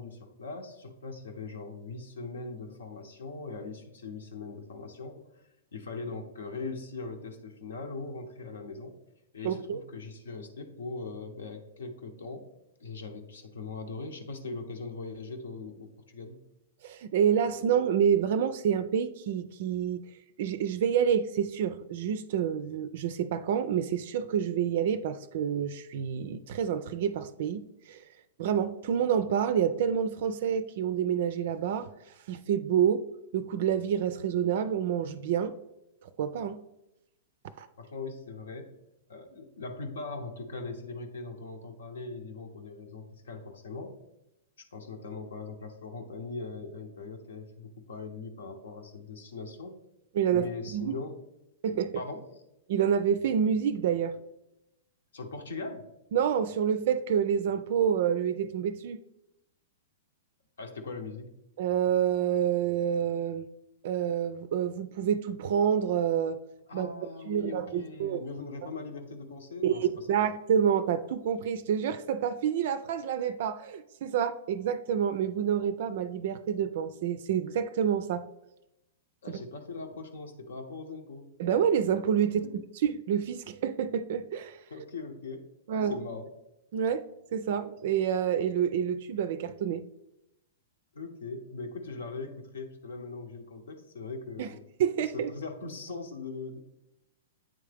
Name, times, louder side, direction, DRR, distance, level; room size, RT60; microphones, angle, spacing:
voice 1, 0.0-9.0 9.3-12.5 12.8-16.4 37.8-38.7 39.1-44.0 44.6-49.8 50.3-51.2 51.9-52.4 55.1-55.9 60.6-61.3 66.7-70.2 79.2-81.3 82.4-82.6 84.7-86.3 90.9-94.6 95.0-96.6, left 3 dB, 70° left, 5 dB, 0.9 m, -40 dB
voice 2, 9.4-9.8 16.8-20.0 20.4-28.0 28.4-31.9 32.3-33.0 33.3-35.5 36.2-36.6 37.6-37.7 50.2-50.5 50.7-50.9 51.6-51.9 52.7-54.2 56.1-59.0 61.6-63.5 63.8-66.4 66.7-66.9 67.3-68.2 69.6-78.2 81.4-82.5 82.8-84.6 85.7-86.0 86.7-87.0 87.3-89.8 94.4-94.5 94.8-95.3, right 8 dB, 55° right, 12 dB, 0.3 m, -28 dB
8.8 x 3.6 x 3.4 m, 0.89 s
hypercardioid pair, 110°, 0 cm